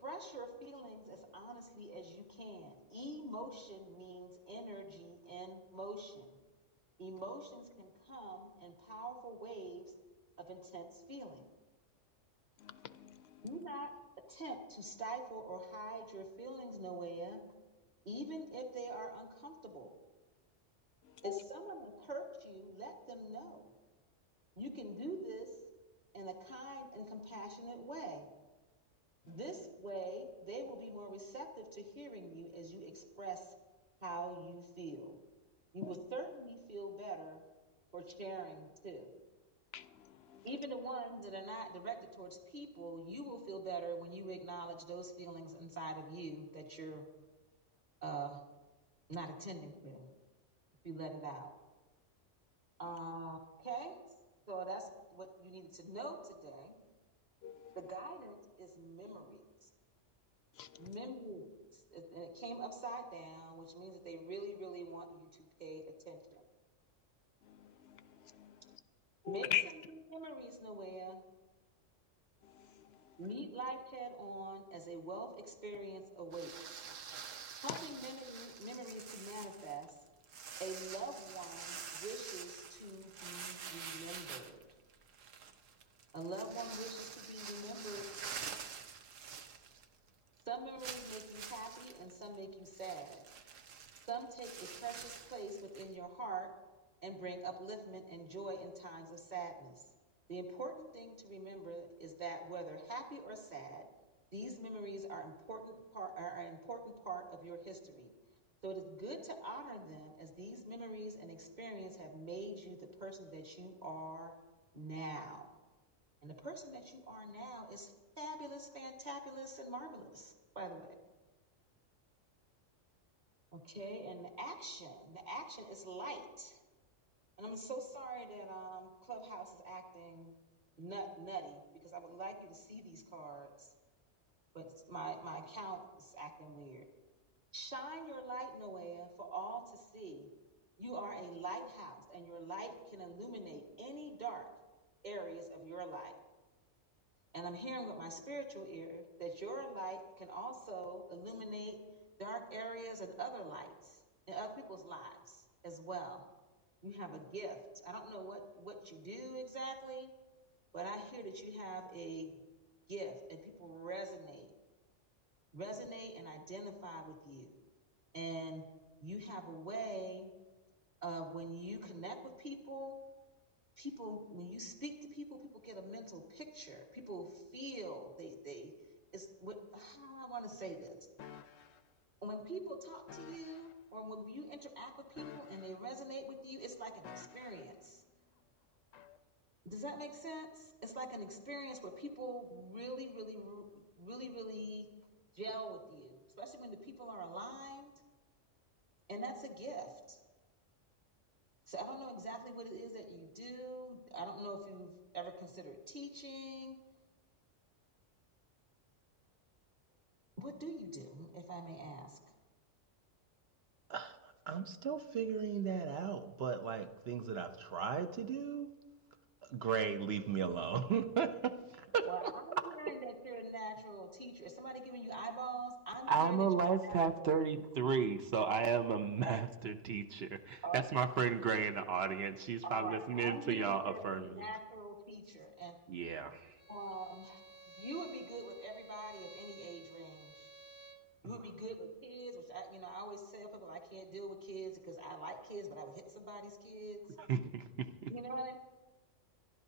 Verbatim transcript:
Express your feelings as honestly as you can. Emotion means energy in motion. Emotions can come in powerful waves of intense feeling. Do not attempt to stifle or hide your feelings, Noea, even if they are uncomfortable. If someone has hurt you, let them know. You can do this in a kind and compassionate way. This way, they will be more receptive to hearing you as you express how you feel. You will certainly feel better for sharing too. Even the ones that are not directed towards people, you will feel better when you acknowledge those feelings inside of you that you're uh, not attending to, if you let it out. Uh, okay, so that's what you needed to know today. The guidance is memories. Memories, and it came upside down, which means that they really, really want you to pay attention. Make some memories, Noea. Meet life head on as a wealth experience awaits. Helping memory, memories to manifest, a loved one wishes to be remembered. A loved one wishes to be remembered. Some memories make you happy and some make you sad. Some take a precious place within your heart and bring upliftment and joy in times of sadness. The important thing to remember is that whether happy or sad, these memories are important part, are an important part of your history. So it is good to honor them, as these memories and experience have made you the person that you are now. And the person that you are now is fabulous, fantabulous, and marvelous, by the way. Okay, and the action, the action is light. And I'm so sorry that um, Clubhouse is acting nut nutty, because I would like you to see these cards, but my, my account is acting weird. Shine your light, Noea, for all to see. You are a lighthouse, and your light can illuminate any dark areas of your life. And I'm hearing with my spiritual ear that your light can also illuminate dark areas and other lights in other people's lives as well. You have a gift. I don't know what, what you do exactly, but I hear that you have a gift and people resonate, resonate and identify with you. And you have a way of when you connect with people, people, when you speak to people, people get a mental picture. People feel, they, they, it's what, how I want to say this. When people talk to you, or when you interact with people and they resonate with you, it's like an experience. Does that make sense? It's like an experience where people really, really, really, really gel with you, especially when the people are aligned, and that's a gift. So I don't know exactly what it is that you do. I don't know if you've ever considered teaching. What do you do, if I may ask? I'm still figuring that out, but like things that I've tried to do, Gray, leave me alone. Well, I'm hearing that you're a natural teacher. Is somebody giving you eyeballs? I'm, I'm a life path thirty-three, so I am a master teacher. Okay. That's my friend Gray in the audience. She's probably right. listening to y'all affirming. Natural teacher, and yeah, um, you would be good with everybody of any age range. You would be good with kids, which I, you know, I always tell people I can't deal with kids because I like kids, but I would hit somebody's kids. You know what I mean?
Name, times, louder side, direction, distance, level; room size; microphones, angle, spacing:
voice 1, 0.0-6.4 7.0-10.0 10.4-11.4 13.4-13.9 14.3-17.4 18.1-19.9 21.2-23.7 24.6-25.5 26.1-28.3 29.3-33.5 34.0-35.2 35.7-37.4 37.9-39.1 40.4-47.1 48.0-48.4 49.1-50.1 50.8-51.5 52.8-54.0 54.5-56.7 57.8-59.7 60.8-61.5 61.7-66.4 69.3-71.2 73.2-76.8 77.6-80.0 80.6-84.6 86.1-88.0 90.5-93.2 94.1-96.5 97.0-99.8 100.3-103.9 104.3-108.1 108.6-114.3 114.7-115.5 116.2-121.0 123.5-126.6 127.4-130.3 130.8-133.7 134.5-136.9 137.5-140.3 140.8-144.5 145.0-146.1 147.3-151.8 152.2-154.0 154.3-156.2 156.8-160.1 160.7-162.3 162.9-164.5 165.5-167.6 168.1-168.7 169.0-170.3 171.0-173.0 173.8-178.7 179.1-181.0 182.2-188.0 189.7-194.9 195.3-197.9 199.1-200.2 201.7-206.8 210.4-212.2 222.0-226.5 226.8-227.3 230.6-231.1 232.6-235.8 236.7-237.4 237.7-240.5 241.2-247.2 248.1-248.6, right 2 dB, 35° right, 1.7 m, -45 dB
voice 2, 12.6-13.4 21.2-21.4 35.8-35.9 39.7-40.5 57.4-57.7 60.6-60.9 67.5-68.6 69.2-69.6 72.6-72.8 77.7-77.8, left 11 dB, 65° left, 0.7 m, -41 dB
sound 1, 76.3-90.1 90.4-90.5 90.8-96.0, right 7 dB, 80° right, 1.2 m, -48 dB
sound 2, 181.2-181.8 183.1-183.7 185.1-186.0 187.0-187.8 188.9-189.2, left 8 dB, 90° left, 1.0 m, -53 dB
voice 3, 213.9-218.7 219.5-222.3 226.1-234.4 235.9-236.5 247.2-248.1, right 6 dB, 60° right, 0.9 m, -35 dB
Bowed string instrument, 236.6-241.1, right 4 dB, 15° right, 1.0 m, -56 dB
26.5 x 11.5 x 2.7 m
omnidirectional pair, 1.3 m